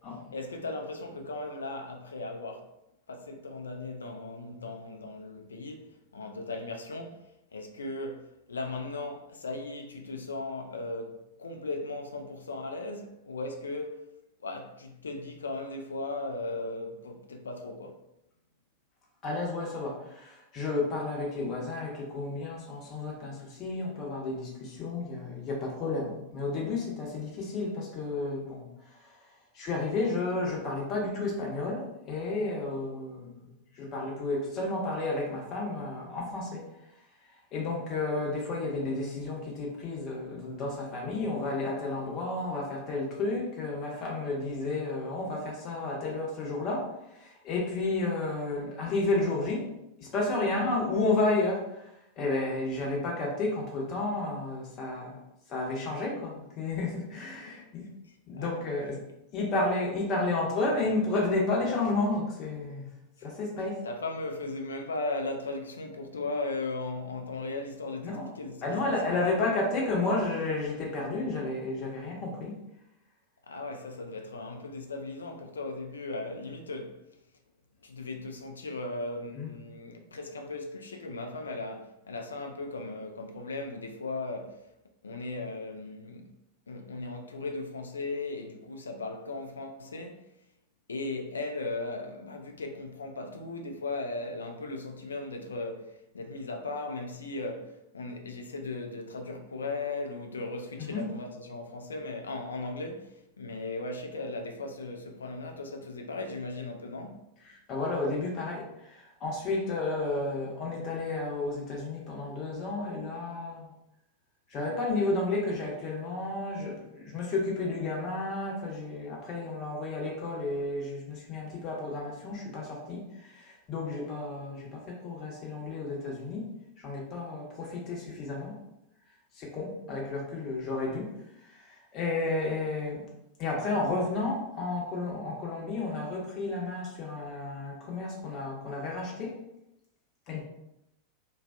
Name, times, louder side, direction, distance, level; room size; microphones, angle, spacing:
voice 1, 0.3-2.7 3.1-7.2 7.5-14.0 14.4-18.0 58.1-58.7 63.8-69.2 73.5-77.0 77.8-84.7 85.0-86.3 86.7-90.3 90.9-107.2, left 2 dB, 70° left, 0.3 m, -37 dB
voice 2, 19.2-29.2 29.5-33.4 33.7-36.6 37.5-46.9 47.2-49.7 50.0-51.9 52.2-55.2 55.5-57.9 58.3-59.0 59.3-62.9 63.2-63.8 68.0-68.3 68.6-72.5 79.4-79.5 100.8-101.0 107.5-113.7 114.5-126.5 126.8-128.5 129.3-131.1 131.5-133.0 133.4-139.4 140.3-140.4, left 2 dB, 35° left, 0.8 m, -32 dB
2.4 x 2.3 x 2.3 m
figure-of-eight pair, 90°, 0 cm